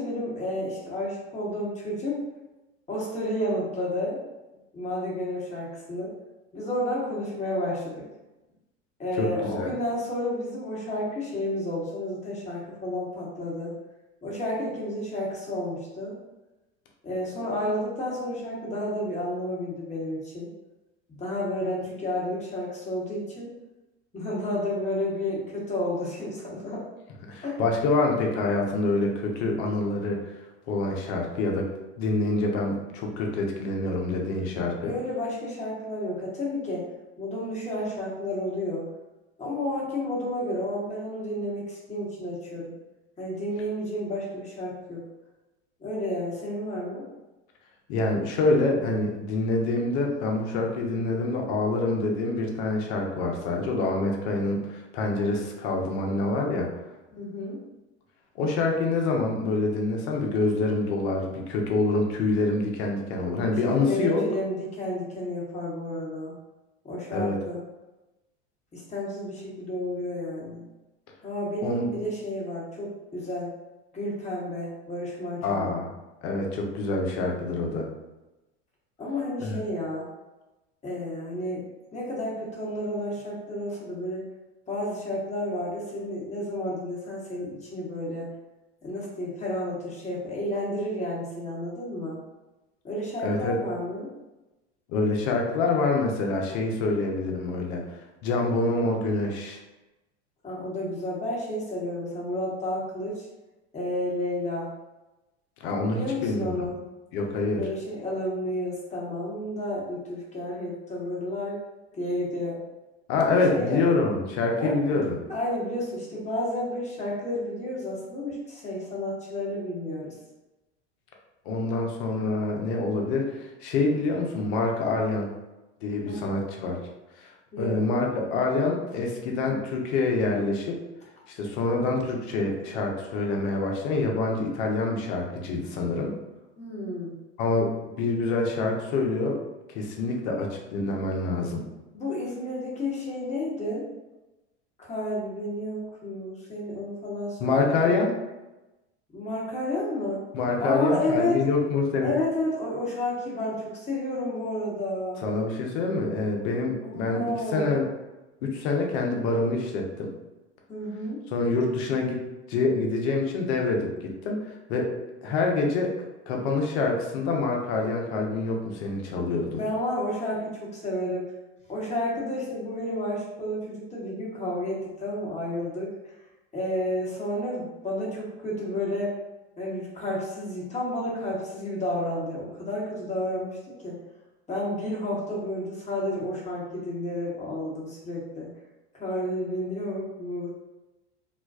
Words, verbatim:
Benim, eee, işte, aşık olduğum çocuk o story'yi yanıtladı, Mavi Gönül şarkısını. Biz oradan konuşmaya başladık. Çok Eee, o güzel. günden sonra bizim o şarkı şeyimiz oldu. Sonra zaten şarkı falan patladı. O şarkı ikimizin şarkısı olmuştu. Eee, sonra ayrıldıktan sonra şarkı daha da bir anlama bindi benim için. Daha böyle çünkü ayrılık şarkısı olduğu için daha da böyle bir kötü oldu diyeyim sana. Başka var mı peki hayatında öyle kötü anıları olan şarkı ya da dinleyince ben çok kötü etkileniyorum dediğin şarkı? Öyle başka şarkılar yok. Ha, tabii ki modumu düşüren şarkılar oluyor. Ama o anki moduma göre, o an ben onu dinlemek istediğim için açıyorum. Hani dinleyemeyeceğim başka bir şarkı yok. Öyle yani. Senin var mı? Yani şöyle hani dinlediğimde ben bu şarkıyı dinlediğimde ağlarım dediğim bir tane şarkı var sadece. O da Ahmet Kaya'nın Penceresiz Kaldım Anne var ya. Hı hı. O şarkıyı ne zaman böyle dinlesem bir gözlerim dolar, bir kötü olurum, tüylerim diken diken olur. Hani bir anısı Tüylerim yok. tüylerim diken diken yapar bu arada. O Evet. şarkı istemsiz bir şekilde oluyor yani. Aa, benim bir On, de şey var çok güzel. Gül Pembe, Barış Manço'nun. aa, evet çok güzel bir şarkıdır o da. Ama hani şey Evet. ya, e, hani ne kadar kötü anıları olan şarkılar olsa da böyle bazı şarkılar vardı. Seni ne zaman dinlesen senin içini böyle e, nasıl diyeyim ferahlatır, şey yapar, eğlendirir yani seni, anladın mı? Öyle Evet, şarkılar evet. var mı? Öyle şarkılar var mesela şeyi söyleyebilirim öyle. Can Bonomo Güneş. Ha, o da güzel. Ben şeyi seviyorum mesela Murat Dağkılıç, e, Leyla. Ha, onu Biliyor hiç musun onu? bilmiyorum. Yok, Böyle hayır. şey alımlıyız tamam da lütufkar hep tavırlar diye gidiyor. Ha, O evet şey biliyorum. Şarkıyı ha, biliyorum. aynı biliyorsun işte bazen böyle şarkıları biliyoruz aslında ama şey sanatçılarını bilmiyoruz. Ondan sonra ne olabilir? Şey biliyor musun? Mark Aryan diye bir Mm-mm. sanatçı var. Ee, Yok. Mark Aryan eskiden Türkiye'ye yerleşip işte sonradan Türkçe şarkı söylemeye başlayan yabancı İtalyan bir şarkıcıydı sanırım. Hmm. Ama bir güzel şarkı söylüyor. Kesinlikle açıp dinlemen lazım. Bu İzmir'deki şey neydi? Kalbin yok mu? Seni onu falan Mark söylüyor. Aryan, Markaryan mı? Mark Aa, Aryan kalbin evet. yok mu senin? Evet evet o, o şarkıyı ben çok seviyorum bu arada. Sana bir şey söyleyeyim mi? Ee, benim ben iki Oo. sene, üç sene kendi barımı işlettim. Hı hı. Sonra yurt dışına gidece- gideceğim için devredip gittim. Ve her gece kapanış şarkısında Mark Aryan kalbin yok mu senin çalıyordum. Ben var o şarkıyı çok severim. O şarkıda işte bu benim aşık olduğum çocukla bir gün kavga ettik, tamam mı? Ayrıldık. Ee, sonra bana çok kötü böyle yani kalpsiz, tam bana kalpsiz gibi davrandı. O kadar kötü davranmıştı ki. Ben bir hafta boyunca sadece o şarkıyı dinleyerek ağladım sürekli. Kalbin yok mu?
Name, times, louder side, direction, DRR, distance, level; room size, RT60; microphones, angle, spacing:
voice 1, 0.0-2.2 2.9-4.2 4.7-6.1 6.5-8.1 9.0-13.7 14.2-16.2 17.0-20.5 21.1-23.5 24.1-26.9 27.4-27.6 34.8-36.8 37.2-38.9 39.4-42.7 43.2-45.0 45.8-47.0 57.1-57.6 63.7-66.4 66.8-67.6 68.7-70.6 71.2-73.5 73.9-75.7 79.0-80.1 80.8-81.6 81.9-84.2 84.7-88.3 88.8-92.2 92.8-94.1 100.4-103.3 103.7-104.7 105.9-106.8 107.6-111.6 112.0-112.6 113.2-113.9 114.5-115.0 115.3-120.2 126.1-126.4 127.5-127.8 136.6-137.2 141.9-143.9 144.8-148.0 149.1-150.2 150.6-151.4 152.0-155.2 156.8-157.7 160.7-161.2 169.5-171.2 171.7-175.9 176.5-179.1 179.6-184.0 184.5-188.5 188.9-190.5, left 1 dB, 20° left, -5 dB, 0.9 m, -31 dB
voice 2, 9.2-9.7 27.3-30.2 30.7-31.7 32.0-34.9 47.9-56.7 58.4-64.3 67.1-67.4 71.6-71.9 75.4-75.9 76.2-77.9 79.4-79.6 93.2-93.6 94.9-97.8 98.2-99.6 105.6-106.7 107.1-107.6 113.1-115.2 121.5-125.3 125.8-126.8 127.2-127.3 127.6-130.8 131.4-136.1 137.4-139.4 139.7-141.6 147.4-148.1 150.3-152.1 155.2-157.2 157.5-157.9 158.4-160.1 161.3-162.2 162.5-164.9 165.2-165.9 166.3-169.6, left 3 dB, 65° left, 1 dB, 0.7 m, -26 dB
2.5 x 2.1 x 2.3 m, 1.0 s
hypercardioid pair, 90°, 35 cm